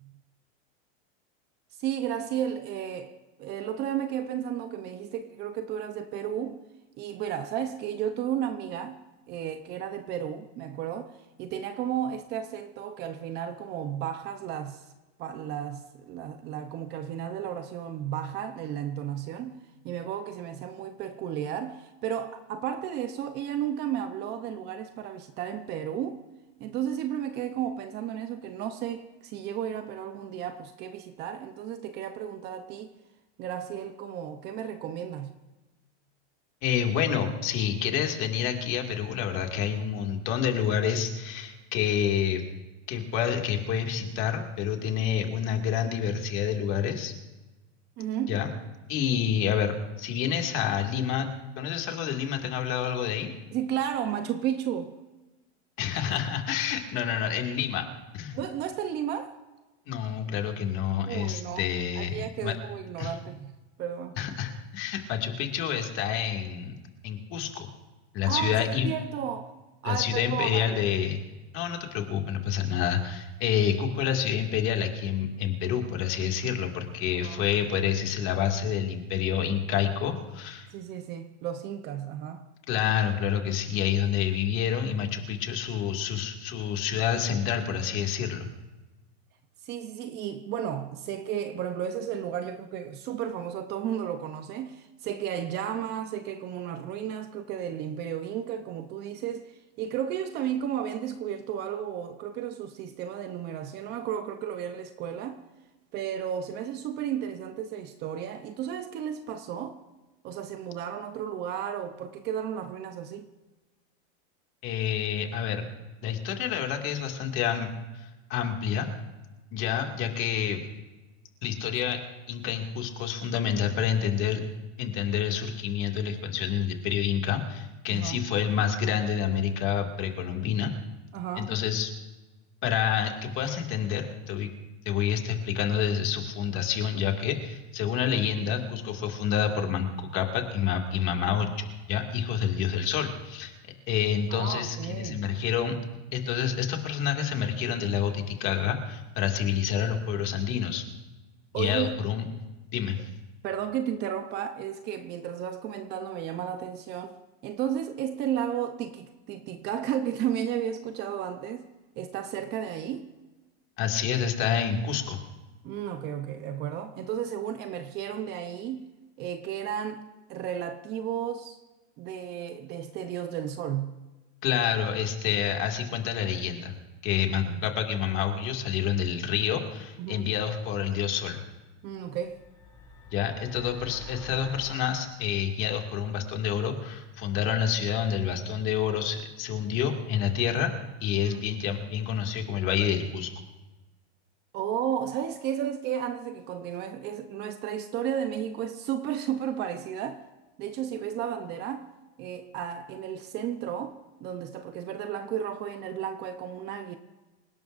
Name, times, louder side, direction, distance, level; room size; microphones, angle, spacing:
voice 1, 1.8-6.6 7.0-9.0 9.3-14.9 15.2-26.2 26.6-32.9 33.4-35.4 48.0-48.4 53.5-55.0 58.3-59.4 61.1-61.7 61.9-64.2 68.3-69.6 69.8-70.8 77.2-77.4 80.7-82.5 89.6-105.4 105.9-109.8 110.2-113.3 127.9-128.2 131.1-131.5 144.3-145.3 151.5-152.0 153.4-157.2 157.4-161.7 162.0-163.1 165.6-168.8 169.2-171.6 172.0-174.0 177.5-177.7 180.0-180.3 181.8-182.4 191.2-191.4 194.5-200.2 200.6-201.9 202.2-207.0, right 10 dB, 30° right, 0.8 m, -33 dB
voice 2, 36.6-42.4 42.9-47.1 48.3-48.5 48.9-51.3 51.6-53.3 55.8-57.8 58.1-58.4 59.9-62.5 63.0-63.1 64.2-66.8 67.0-67.7 68.1-68.9 69.8-71.2 71.5-80.7 82.7-88.5 114.6-115.7 116.0-117.7 118.0-118.9 119.5-120.6 121.4-122.0 122.3-124.4 124.8-130.7 131.4-131.9 132.6-134.5 134.9-143.5 143.9-145.8 146.1-150.8 151.5-152.3 152.7-153.1 163.8-165.2 174.4-176.7 177.0-181.4 183.1-190.7 191.0-193.3, left 9 dB, 35° left, 2.3 m, -28 dB
sound 1, 182.1-185.0, left 2 dB, 10° left, 6.3 m, -47 dB
27.5 x 18.0 x 2.6 m
supercardioid pair, 155°, 34 cm